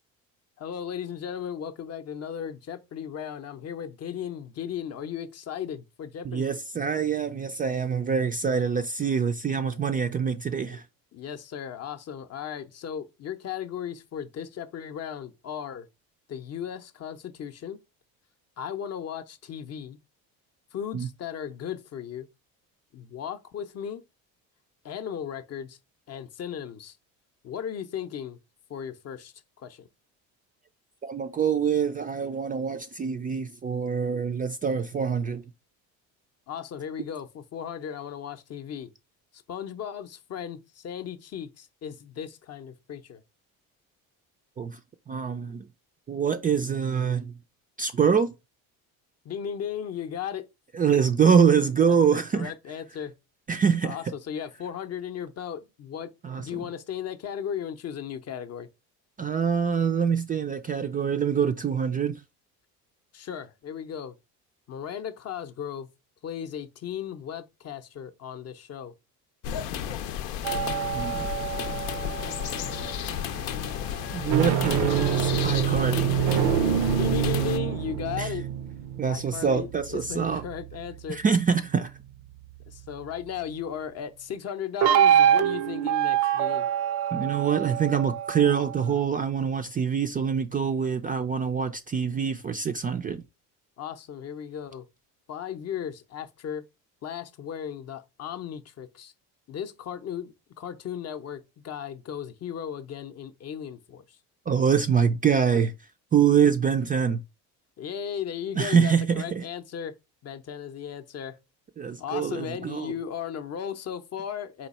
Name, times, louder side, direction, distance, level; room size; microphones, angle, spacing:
voice 1, 0.6-6.6 10.6-10.8 11.1-15.9 16.3-17.8 18.6-20.0 20.7-22.3 22.9-24.0 24.8-25.8 26.1-27.0 27.4-28.4 28.7-29.9 36.5-38.9 39.5-43.2 49.2-50.4 51.9-53.1 53.8-56.1 56.4-58.7 63.1-64.1 64.7-65.9 66.2-68.9 77.0-78.4 79.1-81.2 82.7-86.7 93.8-94.9 95.3-96.6 97.0-99.1 99.5-104.2 107.8-109.9 110.2-111.4 112.0-114.7, left 8 dB, 40° left, 0.6 m, -36 dB
voice 2, 6.2-10.8 20.9-21.1 31.0-35.4 44.6-44.8 45.1-45.7 46.1-47.3 47.8-48.3 50.7-52.5 53.5-54.0 56.2-56.6 59.2-62.2 70.9-71.3 74.1-76.1 78.2-78.3 79.0-80.4 81.1-81.9 87.1-93.2 104.5-105.7 106.1-107.2 108.6-109.4 111.8-112.9, right 7 dB, 25° right, 0.3 m, -25 dB
sound 1, 69.4-77.6, left 10 dB, 90° left, 0.6 m, -32 dB
sound 2, 70.4-73.1 74.1-81.0 84.8-89.0, right 9 dB, 80° right, 0.6 m, -26 dB
4.5 x 2.3 x 4.1 m
cardioid pair, 100°, 39 cm